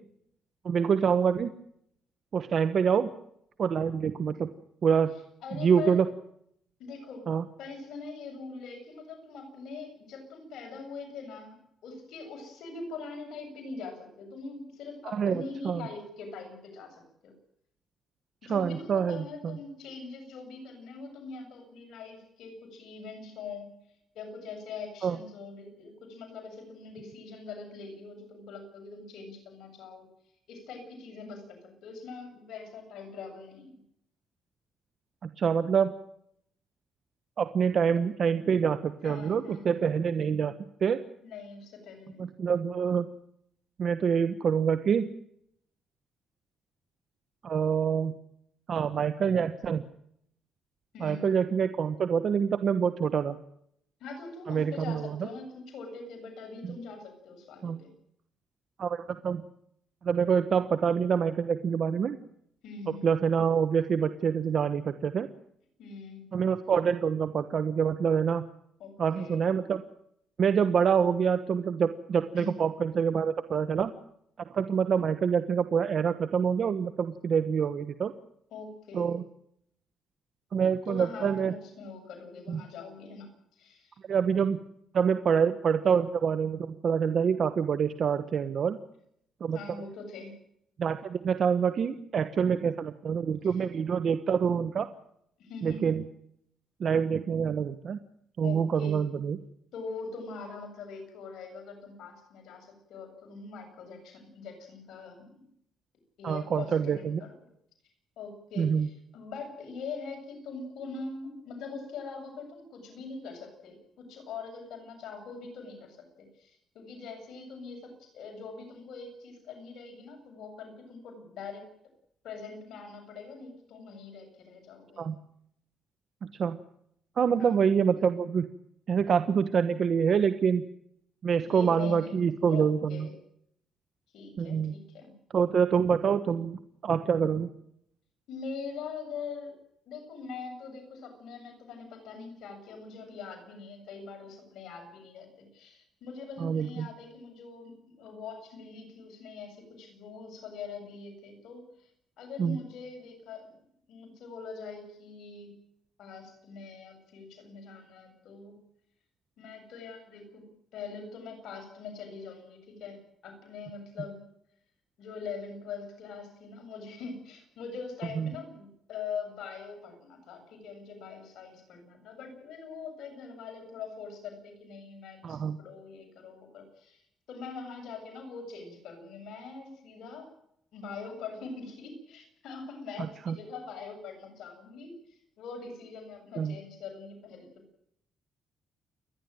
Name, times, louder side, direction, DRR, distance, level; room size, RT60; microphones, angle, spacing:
voice 1, 0.6-1.5 2.3-3.1 3.6-4.5 4.8-5.1 5.6-6.1 7.3-7.4 15.0-15.8 18.5-19.6 25.0-25.2 35.2-35.9 37.4-40.5 40.8-41.0 42.2-43.1 43.8-45.1 47.4-48.2 48.7-49.8 51.0-53.4 54.5-55.1 56.6-56.8 57.6-57.8 58.8-59.4 60.0-62.2 63.0-65.3 66.3-68.5 69.0-69.8 70.4-73.9 74.5-78.1 78.9-79.2 80.5-81.5 82.5-82.6 84.1-84.6 84.9-88.8 89.4-89.6 90.8-94.9 95.6-96.0 96.8-98.0 98.4-99.4 106.2-107.2 108.6-108.9 125.0-125.2 126.2-126.6 127.2-128.5 128.9-130.6 131.2-133.1 134.4-134.7 135.3-137.5 146.4-146.9 152.4-152.6 168.2-168.3 175.2-175.6 183.3-183.4 186.4-186.5, right 7 dB, 55° right, 10 dB, 1.2 m, -26 dB
voice 2, 5.4-6.0 6.8-7.3 7.6-17.3 18.4-23.7 24.1-30.1 30.5-33.8 39.0-39.9 41.2-42.2 50.9-51.3 54.0-57.9 62.6-63.1 65.8-66.2 68.8-69.5 72.4-72.5 78.5-79.1 80.9-83.3 83.6-84.0 89.4-90.4 93.4-93.6 95.4-95.9 98.4-99.0 99.7-105.5 106.2-107.3 108.2-121.7 122.2-125.0 127.4-127.6 131.4-132.2 132.4-133.1 134.1-135.1 138.3-139.5 139.9-151.7 152.2-153.6 153.9-155.5 156.0-158.6 159.4-160.5 160.7-164.2 165.0-177.0 177.3-180.3 180.7-187.5, left 4 dB, 80° left, 4 dB, 7.7 m, -43 dB
29.0 x 11.5 x 9.1 m, 0.72 s
cardioid pair, 90°, 0 cm